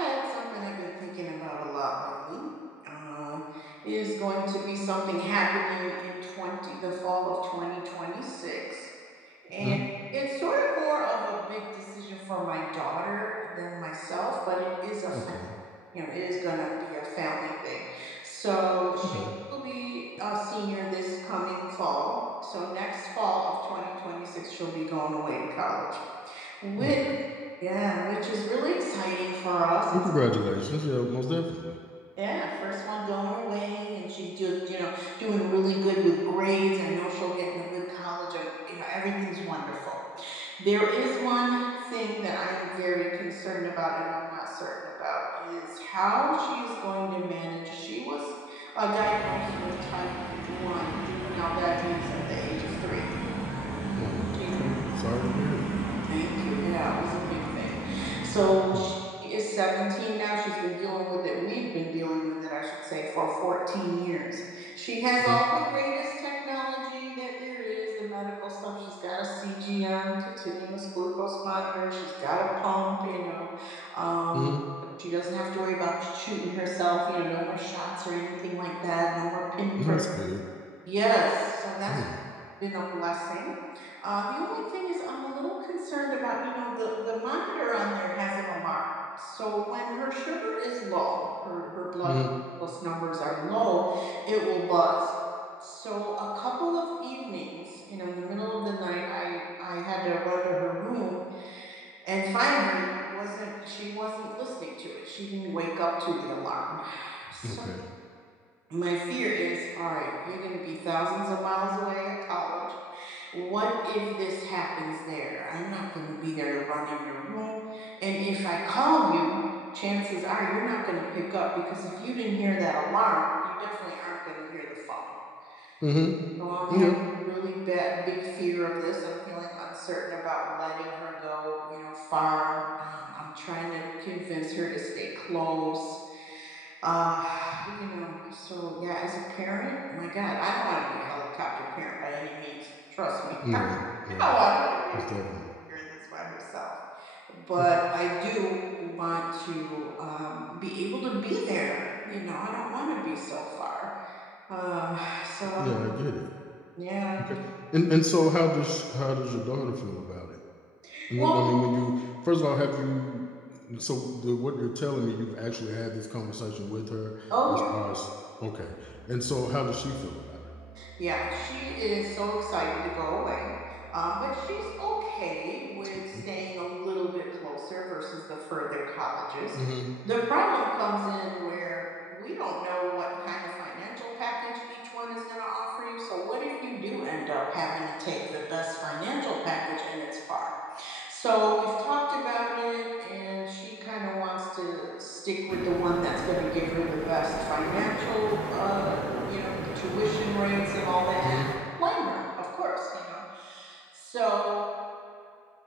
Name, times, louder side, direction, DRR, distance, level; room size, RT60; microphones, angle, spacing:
voice 1, 0.0-2.5 2.8-8.9 9.2-9.8 10.1-15.3 15.9-19.2 19.5-26.0 26.3-27.0 27.6-30.0 32.2-50.1 50.5-53.1 54.4-54.5 56.1-58.9 59.2-74.5 75.0-80.0 80.9-82.0 82.6-88.9 89.2-92.2 92.6-95.1 95.6-107.6 108.7-112.7 112.9-119.4 119.7-125.0 125.4-125.8 126.4-126.9 127.3-143.6 144.2-145.1 145.7-155.8 156.8-157.3 160.8-161.3 167.3-167.7 170.8-179.6 180.0-181.9 182.1-201.4 201.8-204.6, right 2 dB, 65° right, -2 dB, 0.8 m, -31 dB
voice 2, 15.1-15.5 19.0-19.3 26.8-26.9 29.9-31.8 54.0-55.9 65.3-65.4 74.3-74.6 79.8-80.4 81.9-82.1 92.0-92.3 107.4-107.8 125.8-126.2 126.7-127.0 143.4-143.8 144.1-144.2 144.9-145.5 155.6-156.3 157.3-157.4 157.7-160.4 161.1-163.3 163.7-167.3 167.7-168.1 168.4-170.5 176.1-176.2 179.5-179.9 201.2-201.5, left 1 dB, 15° left, 2 dB, 0.4 m, -29 dB
sound 1, 49.0-58.6, right 3 dB, 35° right, 0.8 m, -33 dB
Musical instrument, 168.5-175.3, right 4 dB, 80° left, 1.4 m, -47 dB
sound 2, 195.5-201.6, right 3 dB, 85° right, 0.4 m, -34 dB
6.0 x 2.1 x 2.9 m, 2.2 s
hypercardioid pair, 55°, 7 cm